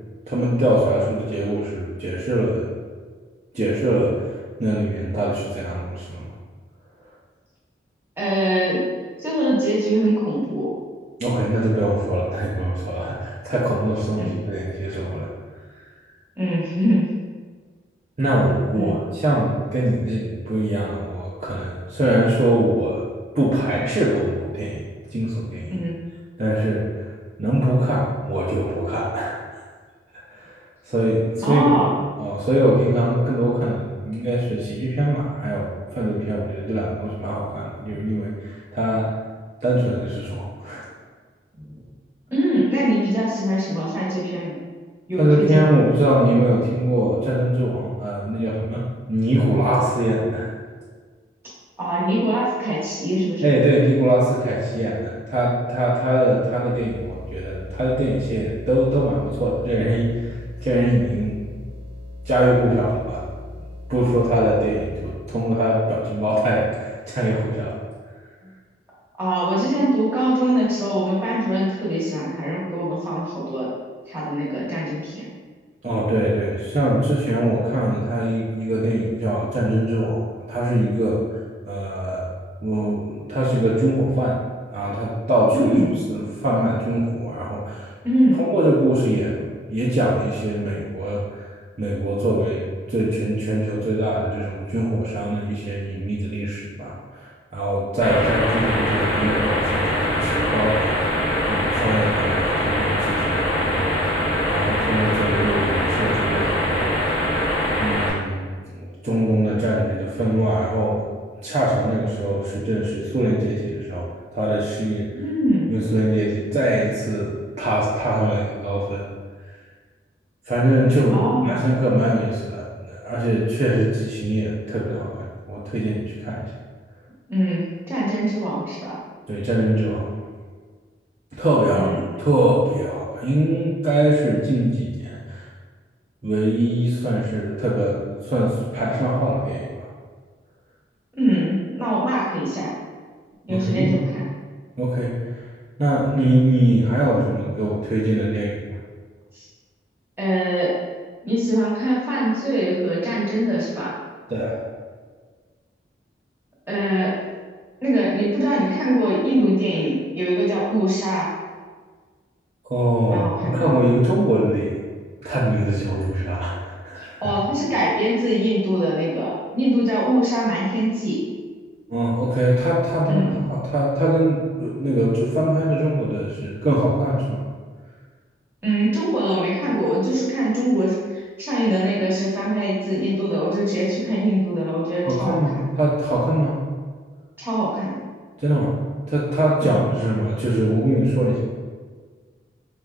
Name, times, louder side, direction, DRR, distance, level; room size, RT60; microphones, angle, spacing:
voice 1, 0.3-2.7 3.5-4.3 4.6-6.3 11.2-15.3 18.2-23.0 23.3-24.8 25.1-25.8 26.4-27.0 27.4-29.6 30.3-31.8 32.2-39.1 39.6-40.9 41.7-41.8 45.2-48.8 49.1-50.5 53.4-61.6 62.2-63.2 63.9-67.8 75.8-81.4 81.7-82.3 82.6-84.4 84.7-85.7 86.1-87.9 88.4-91.5 91.8-100.9 101.5-104.0 104.5-106.9 107.8-108.5 108.7-111.1 111.4-114.1 114.3-115.1 115.7-119.1 120.5-126.5 129.3-130.1 131.3-131.9 132.2-135.5 136.2-139.9 143.5-144.0 144.8-145.1 145.8-148.6 154.3-154.6 162.6-164.7 165.2-167.2 171.9-177.4 185.0-186.6 188.4-188.7 189.1-191.4, right 1 dB, 40° right, -7 dB, 0.5 m, -22 dB
voice 2, 8.2-8.9 9.2-10.7 14.2-14.3 16.4-17.2 18.7-19.0 25.7-26.0 31.4-31.9 42.3-44.6 45.1-45.8 51.8-53.5 69.2-73.7 74.1-75.3 85.5-86.0 88.0-88.4 115.1-115.8 121.1-121.6 127.3-129.0 131.7-132.0 141.1-142.7 143.5-144.2 149.3-149.5 150.2-150.8 151.2-154.0 156.7-157.2 157.8-161.3 163.1-163.7 167.0-171.2 173.1-173.3 178.6-185.4 187.4-188.0 189.6-189.8, right 1 dB, 15° right, -7 dB, 1.0 m, -22 dB
sound 1, 56.6-65.3, left 2 dB, 65° right, 0.9 m, -38 dB
sound 2, 98.0-108.1, equal, 25° left, 0.7 m, -22 dB
4.7 x 3.4 x 2.3 m, 1.5 s
head